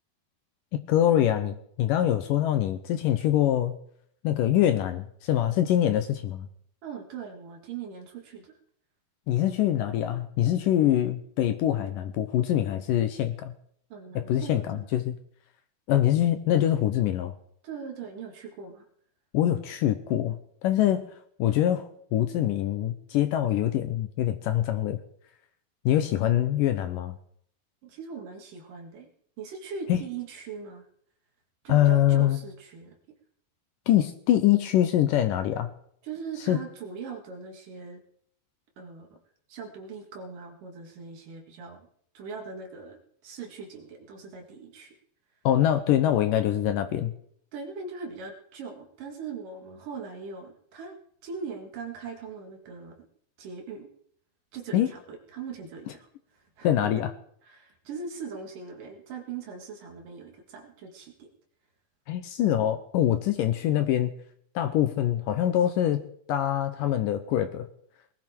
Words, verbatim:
哎，Gloria，你你刚刚有说到你之前去过那个越南是吗？是今年的事情吗？嗯，对，我今年年初去的。你是去哪里啊？你是去北部还是南部？胡志明还是岘港？嗯，哎，不是南部。岘港，就是，呃，你是去，那就是胡志明咯。对对对，你有去过吗？我有去过，但是我觉得胡志明街道有点有点脏脏的。你有喜欢越南吗？其实我蛮喜欢的诶。你是去第一区吗？就比较旧呃，市区那边，第第一区是在哪里啊？就是它是主要的那些呃，像独立宫啊，或者是一些比较主要的那个市区景点，都是在第一区。哦，那对，那我应该就是在那边。对，那边就会比较旧，但是我们后来也有，它今年刚开通了那个捷运，就只有一条诶，而已，它目前只有一条。在哪里啊？就是市中心那边，在槟城市场那边有一个站，就起点。哎，是哦，哦我之前去那边，大部分好像都是搭他们的 Grab，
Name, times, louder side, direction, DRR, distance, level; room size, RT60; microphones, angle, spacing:
voice 1, 0.9-3.8 4.2-6.5 9.3-13.5 14.2-15.2 15.9-17.3 19.3-21.1 21.4-25.0 25.9-27.2 29.9-30.0 31.7-32.4 33.9-35.7 36.5-36.6 45.4-47.1 54.7-54.9 56.6-57.1 62.1-64.1 64.6-66.0 66.3-67.7, left 12 dB, 75° left, 9 dB, 2.2 m, -24 dB
voice 2, 6.8-8.5 13.9-14.8 17.6-18.9 27.8-29.1 29.4-30.9 31.6-33.0 36.0-38.0 38.8-39.2 39.5-41.9 42.2-43.0 43.2-44.9 47.5-51.0 51.2-53.0 53.4-53.9 54.5-56.1 56.6-56.7 57.0-57.1 57.4-61.3, right 5 dB, 60° right, 2 dB, 3.5 m, -40 dB
19.5 x 13.0 x 4.5 m, 0.66 s
omnidirectional pair, 4.4 m